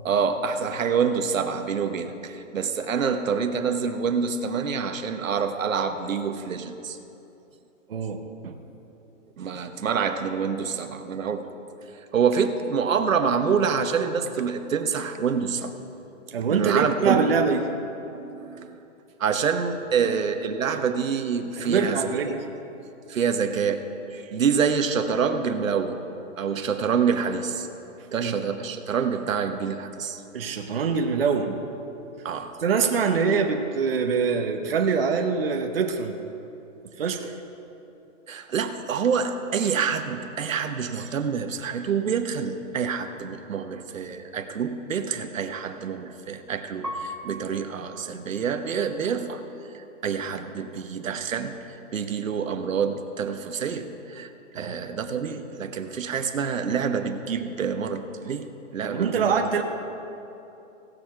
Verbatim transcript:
آه، أحسن حاجة ويندوز سبعة بيني وبينك، بس أنا اضطريت أنزّل ويندوز تمانية عشان أعرف ألعب League of Legends. اه. ما اتمنعت من ويندوز سبعة منعوها. هو في مؤامرة معمولة عشان الناس تم تمسح ويندوز سبعة طب من وانت ليه العالم بتلعب كله، اللعبه دي؟ عشان آآ اللعبة دي فيها اخبرني ذكاء، اخبرني. فيها ذكاء، دي زي الشطرنج الملون أو الشطرنج الحديث، ده الشط الشطرنج بتاع الجيل الحديث. الشطرنج الملون. آه. بس انا اسمع ان هي بت... بتخلي العيال تدخل تفشل. لأ، هو أي حد أي حد مش مهتم بصحته بيتخن، أي حد م مهمل في أكله بيتخن، أي حد مهمل في أكله بطريقة سلبية بي بيرفع، أي حد بيدخن بييجي له أمراض تنفسية، آآ ده طبيعي، لكن ما فيش حاجة اسمها لعبة بتجيب مرض، ليه؟ لعبة وانت لو بتجيب قعدت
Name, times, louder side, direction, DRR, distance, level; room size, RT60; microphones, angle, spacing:
voice 1, 0.0-7.0 9.4-11.5 11.9-15.7 16.5-17.3 18.1-18.8 19.2-22.4 23.1-23.8 24.1-26.0 26.4-27.7 28.1-30.2 32.2-32.5 38.3-49.4 49.7-51.6 51.9-58.5 58.7-59.4, right 6 dB, 80° right, 7 dB, 1.1 m, -27 dB
voice 2, 7.9-8.5 16.3-17.6 21.6-22.4 28.2-28.3 30.3-31.6 32.6-36.1 37.0-37.2 54.5-54.7 58.8-59.6, right 5 dB, 45° right, 4 dB, 0.8 m, -24 dB
Piano, 46.8-49.6 50.2-50.9, equal, 25° right, 0.5 m, -41 dB
17.0 x 6.9 x 5.9 m, 2.9 s
hypercardioid pair, 175°, 39 cm